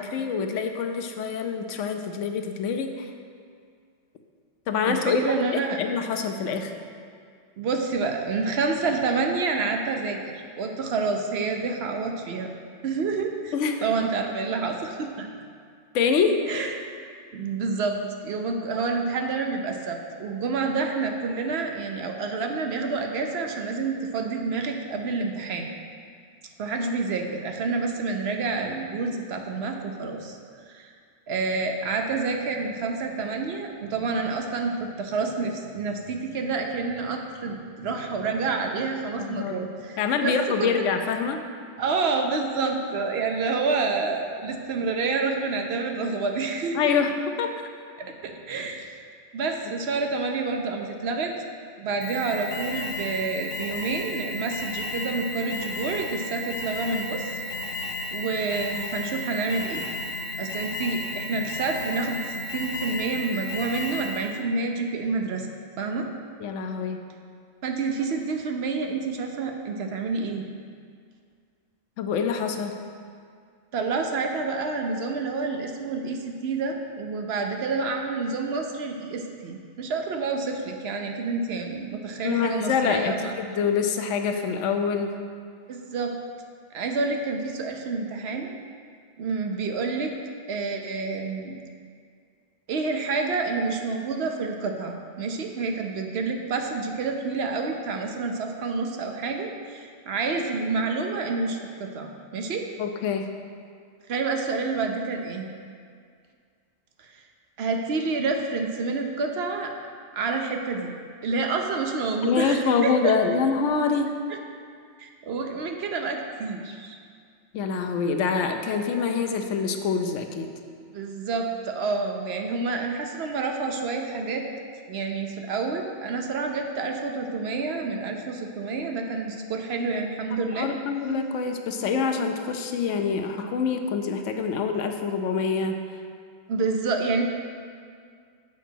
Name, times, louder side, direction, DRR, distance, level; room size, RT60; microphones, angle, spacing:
voice 1, 0.1-3.1 4.7-5.2 5.5-6.7 13.5-13.8 15.9-16.4 39.2-39.6 40.0-41.4 46.7-47.5 66.4-67.0 72.0-72.8 82.2-85.1 102.8-103.3 112.2-114.2 117.5-120.5 130.5-135.8, left 5 dB, 85° left, 6 dB, 1.0 m, -25 dB
voice 2, 4.9-5.8 7.6-12.5 12.8-13.5 13.8-15.3 16.5-16.7 17.3-25.7 26.6-30.4 30.7-30.9 31.3-40.3 40.6-40.9 41.8-46.8 48.0-48.8 49.3-51.3 51.8-57.4 58.1-59.9 60.4-65.5 65.8-66.1 67.6-70.5 73.7-83.3 85.7-86.1 86.7-88.5 89.2-90.1 90.5-91.6 92.7-102.7 104.1-105.5 107.0-107.1 107.6-109.7 110.1-110.9 111.2-113.1 114.3-114.4 115.0-117.0 120.9-124.4 124.9-130.7 136.5-137.2, right 4 dB, 65° right, 3 dB, 0.8 m, -28 dB
Alarm, 52.0-64.4, left 2 dB, 55° left, 0.8 m, -33 dB
7.2 x 5.0 x 4.5 m, 2.2 s
omnidirectional pair, 1.2 m